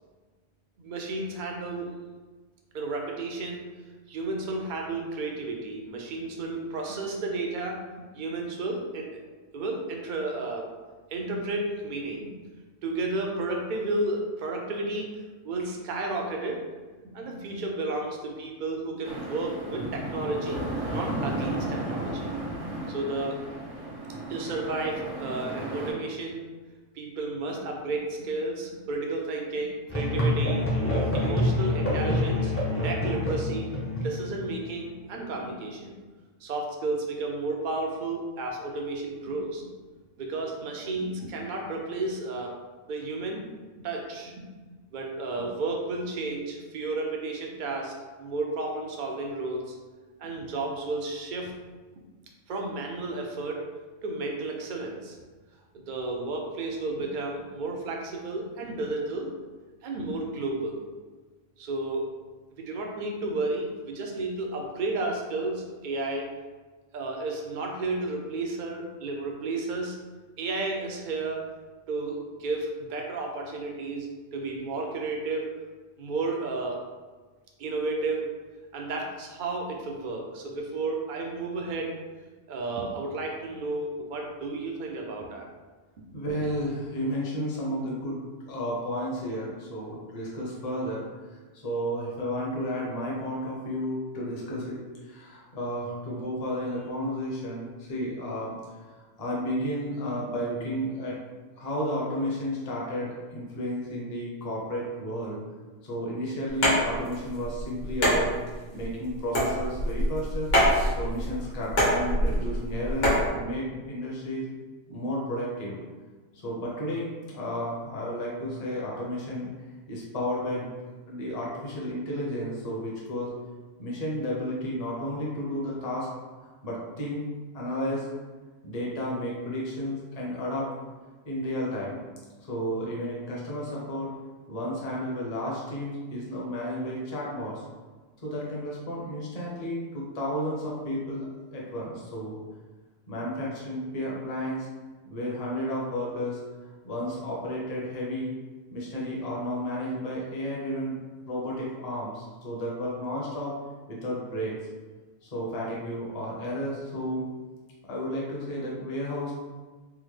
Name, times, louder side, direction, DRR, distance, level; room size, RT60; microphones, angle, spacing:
voice 1, 0.8-1.9 2.7-3.7 4.1-7.8 8.1-9.2 9.5-10.7 11.1-12.3 12.8-15.1 15.4-16.6 17.1-22.3 22.9-23.4 24.3-26.5 26.9-30.7 31.1-32.5 32.8-33.7 34.0-35.9 36.4-39.7 40.2-42.5 42.9-43.4 43.8-44.3 44.9-49.8 50.2-51.5 52.5-53.7 54.0-55.2 55.7-59.3 59.8-60.9 61.6-62.1 62.6-66.3 66.9-70.0 70.4-71.5 71.9-75.5 76.0-76.8 77.6-78.3 78.7-81.9 82.5-85.4, right 2 dB, 60° right, 1 dB, 0.5 m, -32 dB
sound 1, 19.0-25.9, right 1 dB, 80° right, 1.1 m, -34 dB
Musical instrument, 29.9-34.7, left 1 dB, 20° left, 0.4 m, -27 dB
voice 2, 86.1-88.2 88.5-91.4 91.6-98.5 98.9-101.2 101.6-105.4 105.8-108.3 108.7-110.5 110.9-114.5 114.9-115.8 116.3-119.5 119.9-120.7 121.1-123.3 123.8-126.1 126.4-127.2 127.5-128.1 128.6-130.7 131.2-132.0 132.5-134.1 134.5-137.6 138.2-141.3 141.5-142.4 143.1-144.7 145.1-146.4 146.8-148.3 148.7-153.5 153.9-154.6 155.2-157.2 157.9-159.3, equal, 40° left, -4 dB, 0.7 m, -32 dB
sound 2, 106.5-113.3, equal, 75° left, 1.4 m, -25 dB
3.4 x 2.0 x 3.1 m, 1.3 s
omnidirectional pair, 1.3 m